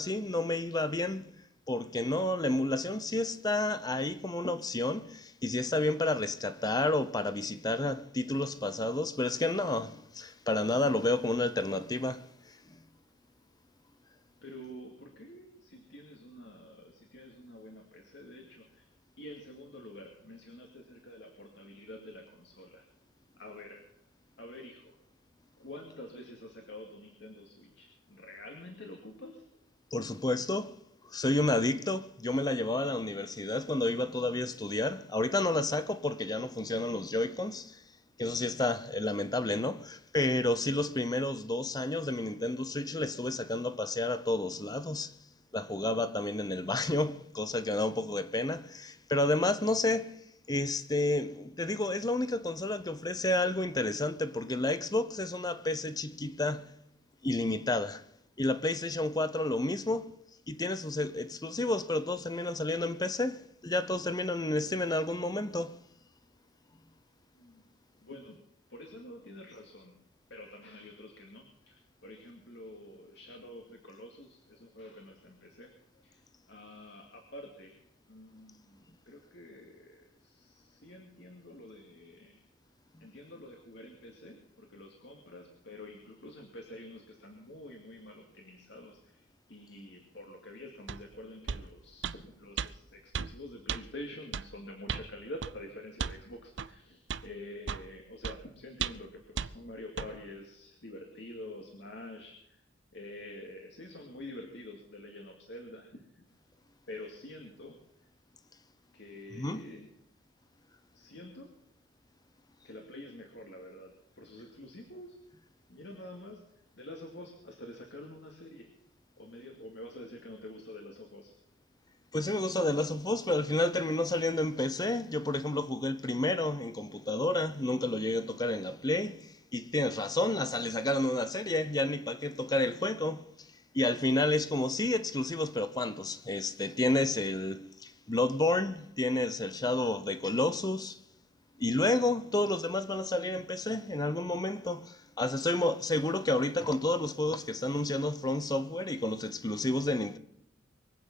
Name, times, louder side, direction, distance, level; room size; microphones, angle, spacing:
voice 1, 0.0-1.3 1.7-12.8 29.9-30.8 31.0-37.8 38.2-45.1 45.5-50.2 50.5-56.7 57.2-58.0 58.4-60.1 60.5-65.8 109.4-109.6 122.1-133.5 133.7-141.0 141.6-150.2, left 2 dB, 20° left, 0.7 m, -30 dB
voice 2, 14.4-18.9 19.2-22.8 23.4-23.8 24.4-25.0 25.6-29.4 67.3-67.7 68.0-68.4 68.7-69.9 70.3-75.8 76.0-77.8 78.1-82.4 83.0-102.6 102.9-106.2 106.9-107.8 108.9-109.9 110.9-111.5 112.6-115.2 115.7-116.4 116.7-118.7 119.2-121.3, left 1 dB, 60° left, 2.3 m, -47 dB
Footstep Metal, 90.9-91.0 91.5-91.7 92.0-92.2 92.6-92.7 93.1-93.3 93.7-93.8 94.3-94.5 94.9-95.1 95.4-95.6 96.0-96.2 96.6-96.7 97.1-97.3 97.7-97.9 98.2-98.4 98.8-99.1 99.4-99.5 100.0-100.1, right 6 dB, 65° right, 0.6 m, -34 dB
23.5 x 8.9 x 5.5 m
head